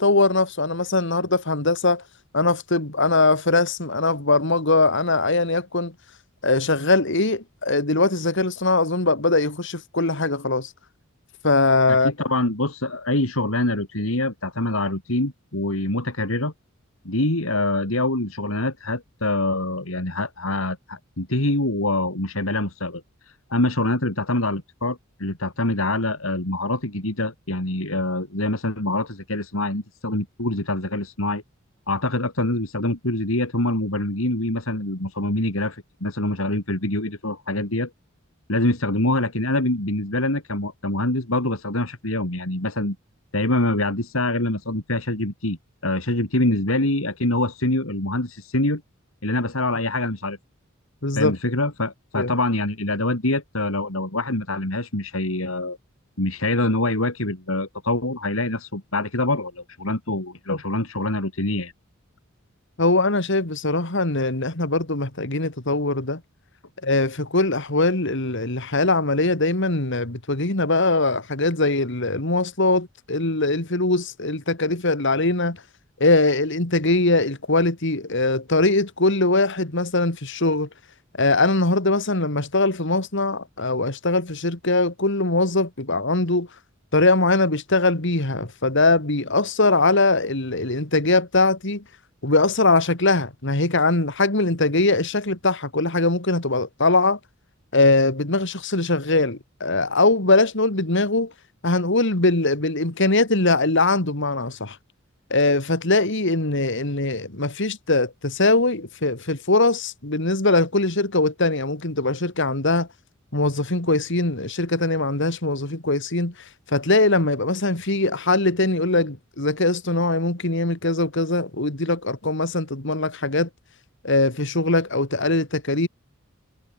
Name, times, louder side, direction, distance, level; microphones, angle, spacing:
voice 1, 0.0-2.0 2.3-5.9 6.4-10.7 11.4-12.1 51.0-51.3 52.1-52.3 60.5-60.6 62.8-66.2 66.8-75.6 76.0-80.7 81.2-86.5 86.9-91.8 92.2-97.2 97.7-101.3 101.6-104.8 105.3-112.9 113.3-116.3 116.7-123.5 124.0-125.9, left 2 dB, 65° left, 3.0 m, -21 dB
voice 2, 11.9-16.5 17.0-31.4 31.9-37.9 38.5-43.0 43.3-45.6 45.8-48.8 49.2-50.4 51.2-55.8 56.2-61.7, left 2 dB, 85° left, 4.6 m, -25 dB
head